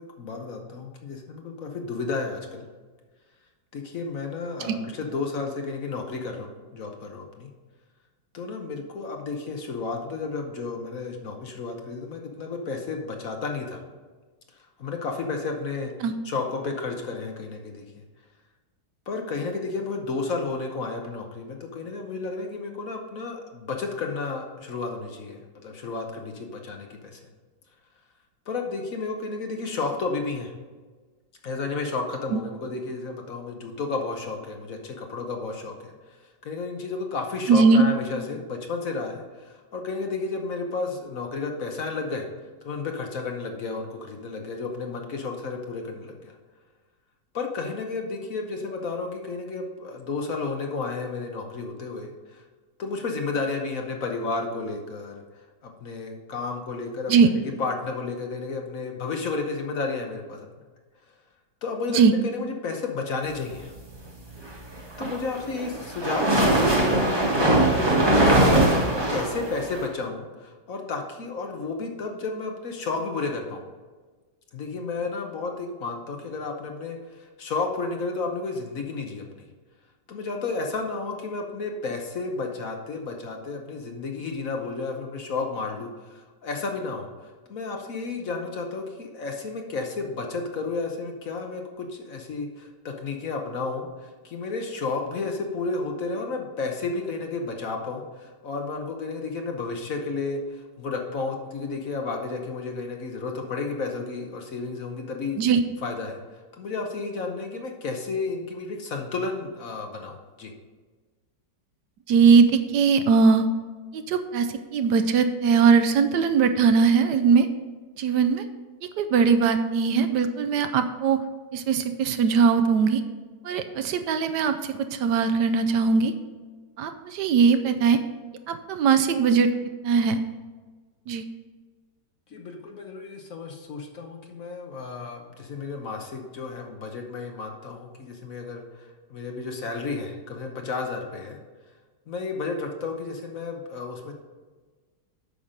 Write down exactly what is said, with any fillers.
एक बात बताता हूँ कि जैसे मेरे को काफ़ी दुविधा है आजकल। देखिए मैं ना अ, ठीक। पिछले दो साल से कहीं न कहीं नौकरी कर रहा हूँ, जॉब कर रहा हूँ अपनी। तो ना मेरे को अब देखिए शुरुआत में तो जब जब जो मैंने नौकरी शुरुआत करी तो मैं इतना कोई पैसे बचाता नहीं था। और मैंने काफ़ी पैसे अपने अ, शौकों पे खर्च करे हैं कहीं न कहीं देखिए। पर कहीं न कहीं देखिए मुझे दो साल होने को आए हैं अपनी नौकरी में, तो कहीं न कहीं मुझे लग रहा है कि मेरे को ना अपना बचत करना शुरुआत होनी चाहिए। मतलब शुरुआत करनी चाहिए बचाने की पैसे। पर अब देखिए मेरे को कहीं न कहीं देखिए शौक तो अभी भी हैं। ऐसा नहीं मेरे शौक खत्म हो गए। मेरे को देखिए जैसे बताऊँ मुझे जूतों का बहुत शौक है, मुझे अच्छे कपड़ों का बहुत शौक है। कहीं न कहीं इन चीज़ों का काफ़ी शौक रहा जी। है हमेशा से, बचपन से रहा है। और कहीं न कहीं देखिए जब मेरे पास नौकरी का पैसे आने लग गए, तो मैं उन पे खर्चा करने लग गया, उनको खरीदने लग गया, जो अपने मन के शौक सारे पूरे करने लग गया। पर कहीं न कहीं अब देखिए अब जैसे बता रहा हूँ कि कहीं न कहीं अब दो साल होने को आए हैं मेरी नौकरी होते हुए, तो मुझ पे ज़िम्मेदारियाँ भी हैं अपने परिवार को लेकर, अपने काम को लेकर, जी। अपने देखिए पार्टनर को लेकर, कहीं न कहीं अपने भविष्य को लेकर ज़िम्मेदारियाँ हैं मेरे पास अपने पे। तो अब मुझे लगता है कहीं जी। न मुझे पैसे बचाने चाहिए। तो मुझे आपसे यही सुझाव चाहिए कि मैं कैसे पैसे बचाऊँ और ताकि और वो भी तब जब मैं अपने शौक भी पूरे कर पाऊँ। देखिए मैं ना बहुत एक मानता हूँ कि अगर आपने अपने शौक पूरे नहीं करे तो आपने कोई ज़िंदगी नहीं जी अपनी। तो मैं चाहता हूँ ऐसा ना हो कि मैं अपने पैसे बचाते-बचाते अपनी ज़िंदगी ही जीना भूल जाऊँ या फिर अपने शौक मार लूँ, ऐसा भी ना हो। तो मैं आपसे यही जानना चाहता हूँ कि ऐसे में कैसे बचत करूँ या ऐसे में क्या मैं कुछ ऐसी तकनीकें अपनाऊँ कि मेरे शौक भी ऐसे पूरे होते रहें और मैं पैसे भी कहीं न कहीं बचा पाऊँ और मैं उनको कहीं न कहीं देखिए अपने भविष्य के लिए उनको रख पाऊँ, क्योंकि देखिए अब आगे जाके मुझे कहीं न कहीं ज़रूरत तो पड़ेगी पैसों की और सेविंग्स होंगी तभी जी। फ़ायदा है। तो मुझे आपसे यही जानना है कि मैं कैसे इनके बीच में एक संतुलन अ, बनाऊँ? जी। जी, देखिए अ, ये जो पैसे की बचत है और संतुलन बैठाना है इनमें, जीवन में, ये कोई बड़ी बात नहीं है। बिल्कुल मैं आपको इस विषय पे सुझाव दूँगी। पर उससे पहले मैं आपसे कुछ सवाल करना चाहूँगी। आप मुझे ये बताएँ कि आपका मासिक बजट कितना है? जी। जी, बिल्कुल, मैं ज़रूर ये समझ सोचता हूँ कि मैं अ, जैसे मेरे मासिक जो है बजट मैं ये मानता हूँ कि जैसे मैं अगर मेरी अभी जो सैलरी है, कम से कम पचास हज़ार रुपए है, मैं ये बजट रखता हूँ कि जैसे मैं अ, उसमें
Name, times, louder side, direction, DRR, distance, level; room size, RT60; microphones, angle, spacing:
voice 1, 0.0-2.7 3.7-7.5 8.3-13.8 14.8-17.8 19.1-27.2 28.5-30.5 31.4-35.9 36.4-42.3 42.6-46.3 47.3-52.4 52.8-55.2 55.6-60.5 61.6-63.7 65.0-73.6 74.5-79.5 80.1-105.4 105.8-106.2 106.6-110.5 132.3-141.4 142.1-144.1, left 4 dB, 55° left, 3 dB, 1.2 m, -32 dB
voice 2, 37.5-37.8 57.1-57.3 61.9-62.1 105.4-105.6 112.1-113.5 113.9-117.5 118.0-118.4 119.0-121.2 121.5-123.0 123.4-126.1 126.8-128.0 128.5-129.5 129.8-130.2 131.1-131.2, right 5 dB, 75° right, 9 dB, 1.2 m, -20 dB
sound 1, 64.8-69.9, right 1 dB, 15° right, 1.2 m, -21 dB
8.6 x 5.9 x 5.2 m, 1.4 s
omnidirectional pair, 1.9 m